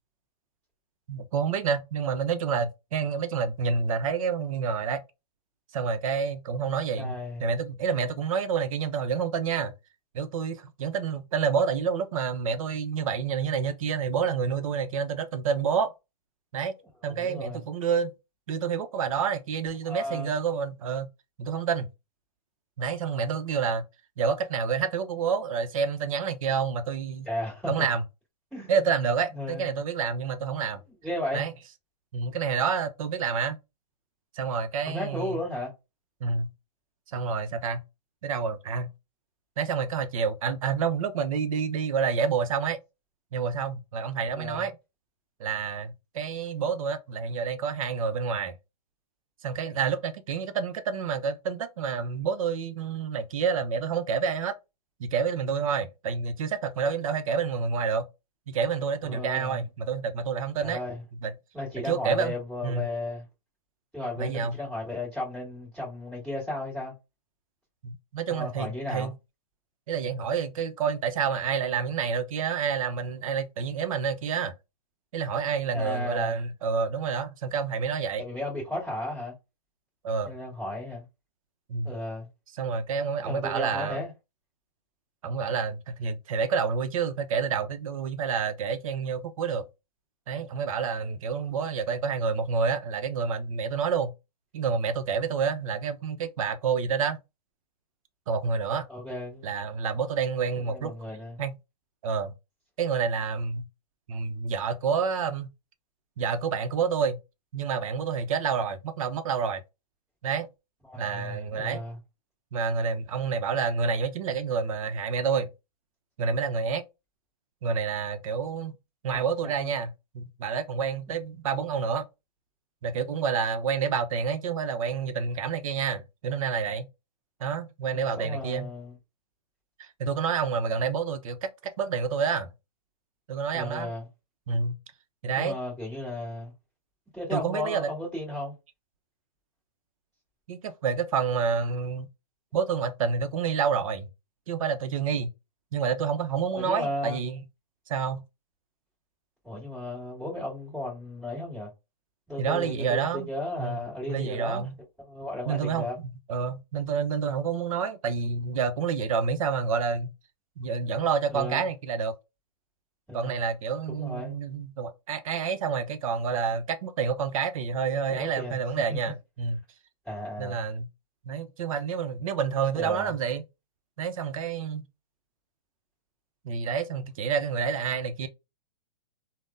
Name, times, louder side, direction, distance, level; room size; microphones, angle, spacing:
voice 1, 1.1-5.0 5.7-7.1 7.4-9.7 10.1-15.9 16.5-16.7 17.0-18.1 18.5-21.1 21.4-21.9 22.8-23.8 24.2-27.3 27.7-28.0 28.7-30.8 31.3-31.5 32.1-33.6 34.4-35.4 36.2-36.5 37.1-37.8 38.2-38.9 39.6-42.8 43.3-44.8 45.4-48.5 49.4-54.6 55.0-58.0 58.5-60.8 61.2-61.3 61.9-62.4 62.6-62.9 64.2-64.5 67.8-69.1 69.9-74.5 75.1-78.2 80.0-80.3 81.7-81.9 82.6-84.0 85.2-89.7 90.3-94.1 94.5-97.2 98.3-98.9 99.4-100.9 101.4-101.5 102.0-102.3 102.8-103.6 104.1-105.5 106.2-107.2 107.5-109.6 110.2-110.5 111.0-111.8 112.5-115.5 116.2-116.8 117.6-118.7 119.0-122.0 122.8-126.9 127.4-128.7 129.8-132.5 133.3-133.9 134.5-134.7 135.2-135.6 137.3-137.9 140.5-142.1 142.5-144.1 144.5-145.3 145.7-147.4 147.9-148.2 152.4-153.3 153.6-153.8 154.1-154.7 155.5-155.9 156.3-160.1 160.6-162.1 163.1-169.6 170.4-170.9 171.3-173.4 174.0-174.8 176.4-178.3, right 6 dB, 60° right, 0.6 m, -28 dB
voice 2, 6.9-7.5 17.0-17.6 19.9-20.3 27.2-27.9 28.5-28.9 29.3-29.8 30.6-30.7 31.0-31.4 34.8-35.7 44.3-44.7 59.0-59.7 60.6-61.0 61.5-63.3 63.9-66.9 68.3-69.1 75.7-76.3 78.2-79.3 80.2-81.0 81.8-82.3 83.2-84.1 98.9-99.5 100.6-101.4 110.8-112.0 119.1-119.7 127.9-129.0 133.5-134.1 135.3-136.5 137.1-138.5 146.5-147.2 149.4-151.7 152.3-154.7 155.0-156.0 161.3-161.7 163.1-163.4 163.9-164.3 168.1-169.0 170.0-170.6 172.7-173.1, left 1 dB, ahead, 1.7 m, -35 dB
3.5 x 2.1 x 2.5 m
hypercardioid pair, 155°, 20 cm